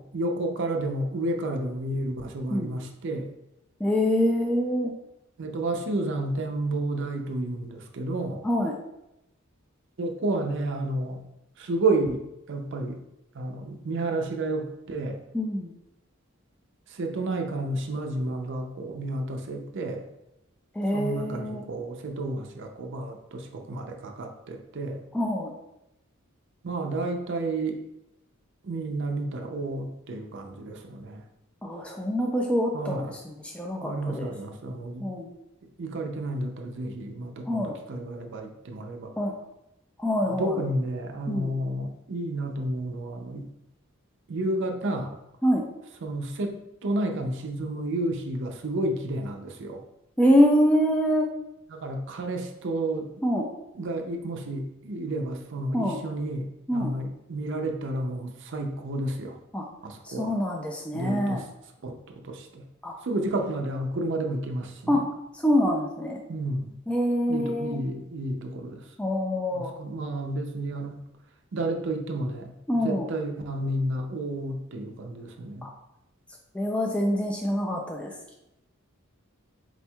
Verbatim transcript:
横からでも上からでも見える場所がありまして、えー、えっと、和州山展望台というんですけど、はい、ここはね、あのすごいやっぱりあの見晴らしが良くて、うん、瀬戸内海の島々がこう見渡せて、その中にこう瀬戸大橋がこうバーッと四国までかかってて、まあ大体みんな見たらおおっていう感じですよね。ああ、そんな場所あったんですね。知らなかったです。行かれてないんだったらぜひまた今度機会があれば行ってもらえば。はい、特にね、あの、うん、いいなと思うのは、あの夕方、はい、その瀬戸内海に沈む夕日がすごい綺麗なんですよ。えー、だから彼氏とがもしいればその一緒に、うん、あの見られたらもう最高ですよ。あ、あそこはそうなんですね。スポットとしてすぐ近くまであの車でも行けますし、ね、あ、そうなんですね。うん、えー、いいと、いい、いいところです。まあ別にあの誰と言ってもね、うん、絶対あのみんなおおっていう感じですね。あ、それは全然知らなかったです。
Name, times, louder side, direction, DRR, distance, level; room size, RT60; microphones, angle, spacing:
voice 1, 0.0-3.3 5.4-8.4 10.0-11.2 11.6-12.2 12.5-13.0 13.3-15.2 16.9-20.1 20.9-25.0 26.6-27.8 28.6-31.2 32.7-33.2 33.8-35.1 35.8-39.1 40.2-43.5 44.3-45.2 46.0-49.8 51.7-53.1 53.7-59.4 59.8-60.3 60.9-61.5 61.8-62.6 63.0-65.0 66.3-66.7 67.3-68.9 69.5-71.0 71.5-75.7, right 2 dB, 60° right, 4 dB, 0.5 m, -31 dB
voice 2, 3.8-4.9 8.4-8.7 15.3-15.7 20.8-21.6 25.1-25.5 31.6-34.3 35.0-35.3 37.5-37.7 39.2-39.3 40.0-40.5 41.3-41.5 45.4-45.6 50.2-51.3 53.2-53.5 55.7-56.0 56.7-56.9 59.5-59.6 60.1-61.4 62.8-62.9 64.9-65.0 65.4-66.2 66.9-67.8 69.0-69.7 72.7-73.1 75.6-75.7 76.5-78.1, equal, 5° left, 0 dB, 0.3 m, -25 dB
4.3 x 4.2 x 2.3 m, 0.88 s
head